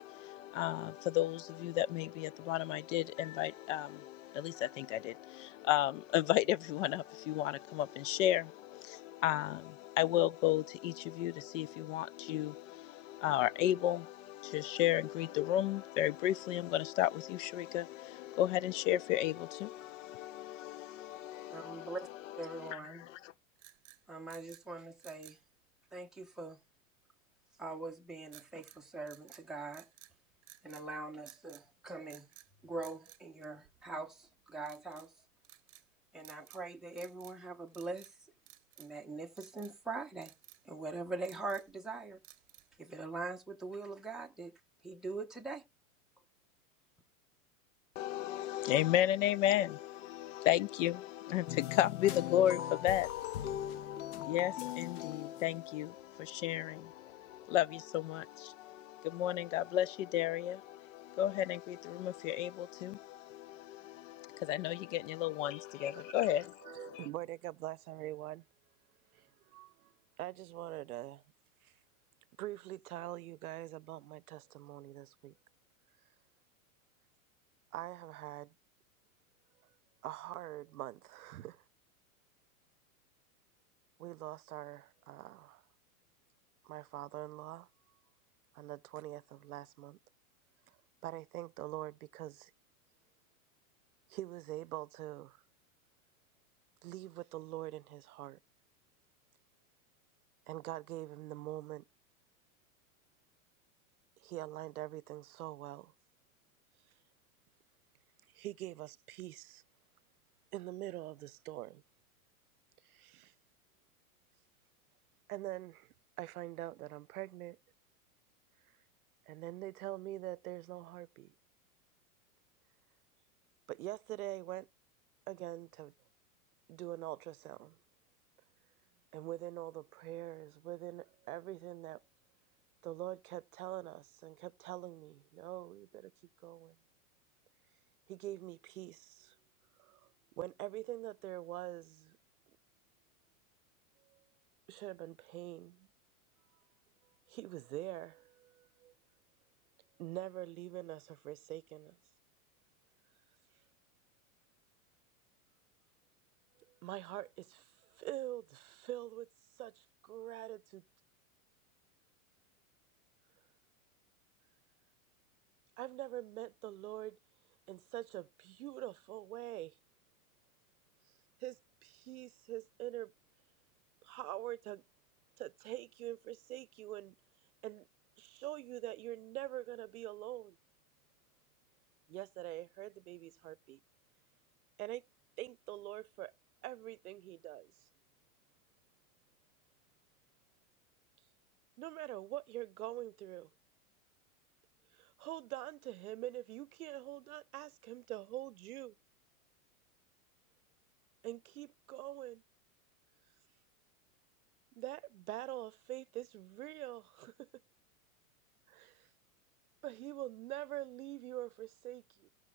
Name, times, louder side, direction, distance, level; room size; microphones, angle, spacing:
voice 1, 0.0-22.0 22.5-23.1 48.0-67.0, left 13 dB, 60° left, 0.5 m, -33 dB
voice 2, 21.5-22.1 22.4-23.0 24.1-25.4 25.9-26.6 27.6-29.9 30.6-32.3 32.6-35.1 36.1-38.1 38.8-40.3 40.6-42.2 42.8-44.5 44.8-45.6, right 3 dB, ahead, 0.8 m, -42 dB
sound 1, 23.6-24.7 25.0-25.4 28.3-28.8 29.1-30.1 30.4-30.9 31.3-31.7 32.1-32.5 32.8-34.0 34.6-35.1 35.4-35.9 36.2-36.7 36.9-37.4 37.7-38.1 38.5-39.0 39.4-39.8 40.2-40.6 41.1-41.7 42.2-42.8, right 18 dB, 35° right, 1.0 m, -57 dB
sound 2, 51.5-56.1, left 11 dB, 85° left, 0.8 m, -40 dB
voice 3, 65.5-66.3 66.6-68.4 69.1-69.9 70.2-71.2 71.6-71.7 72.4-75.3 77.7-78.5 80.0-81.6 84.0-85.6 86.6-87.7 88.5-90.0 91.0-92.5 94.1-95.4 96.8-98.4 100.5-101.8 104.2-105.9 108.3-109.6 110.5-111.8 112.8-113.3 115.3-115.9 116.2-117.6 119.3-121.3 123.7-124.7 125.3-125.9 126.7-127.8 129.1-132.0 132.8-136.1 136.4-136.8 138.1-139.3 139.8-140.0 140.4-142.2 144.7-145.9 147.3-148.9 150.0-152.0 156.8-159.3 159.6-160.8 165.8-167.2 167.7-169.7 171.4-173.1 174.0-174.8 175.4-177.2 177.6-177.9 178.2-180.6 182.1-183.8 184.8-185.0 185.4-186.3 186.6-187.7 191.8-193.5 195.0-198.9 201.2-202.4 204.8-207.5 208.7-209.1 209.8-212.3, right 15 dB, 80° right, 0.7 m, -44 dB
17.5 x 6.2 x 2.3 m
supercardioid pair, 150°, 43 cm